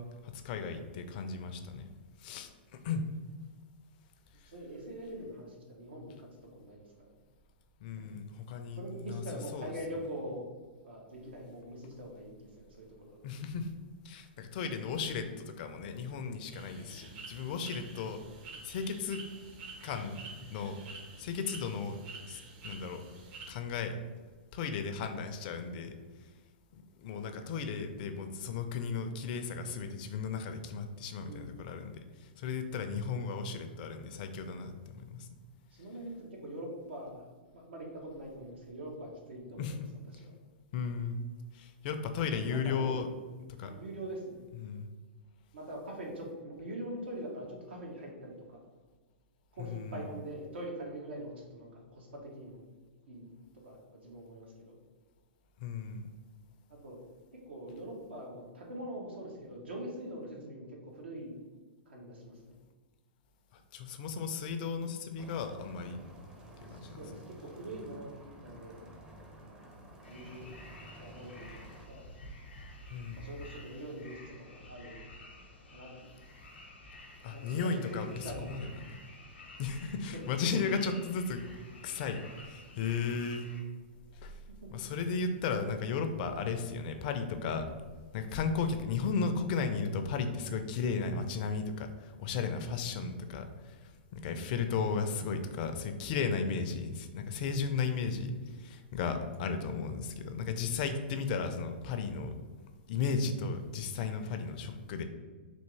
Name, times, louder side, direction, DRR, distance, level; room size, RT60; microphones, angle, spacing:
voice 1, 0.2-1.9 2.2-2.5 2.8-3.0 7.8-9.2 9.5-9.7 13.2-13.7 14.0-18.2 18.6-19.2 19.8-20.8 21.2-23.0 23.5-23.9 24.5-25.9 26.7-35.3 39.6-39.8 40.7-41.2 41.5-43.1 43.6-43.7 44.5-44.9 49.6-50.1 55.6-56.1 63.7-66.0 66.7-67.0 72.9-73.3 77.2-78.7 79.6-81.4 81.8-83.5 84.1-84.3 84.7-87.7 88.1-102.3 102.9-105.0, left 5 dB, 50° left, 7 dB, 0.4 m, -35 dB
voice 2, 4.5-7.1 8.0-8.1 8.7-10.4 10.8-13.2 31.3-31.5 35.7-37.2 37.5-39.7 40.1-40.3 42.4-43.0 43.6-44.4 45.5-48.6 49.5-52.6 53.1-53.3 53.6-54.7 56.7-57.0 57.5-61.4 61.9-62.5 66.7-68.8 70.1-70.5 71.0-72.0 73.1-75.0 75.7-76.1 77.3-78.7 80.5-80.6 84.1-84.2 84.8-84.9, right 1 dB, 80° right, -1 dB, 0.9 m, -43 dB
sound 1, 16.5-23.5, right 4 dB, 50° right, 0.7 m, -49 dB
sound 2, 65.2-71.9, right 1 dB, 15° right, 0.5 m, -52 dB
sound 3, 70.0-83.6, left 1 dB, 85° left, 0.8 m, -51 dB
3.4 x 2.5 x 3.1 m, 1.4 s
hypercardioid pair, 120°, 6 cm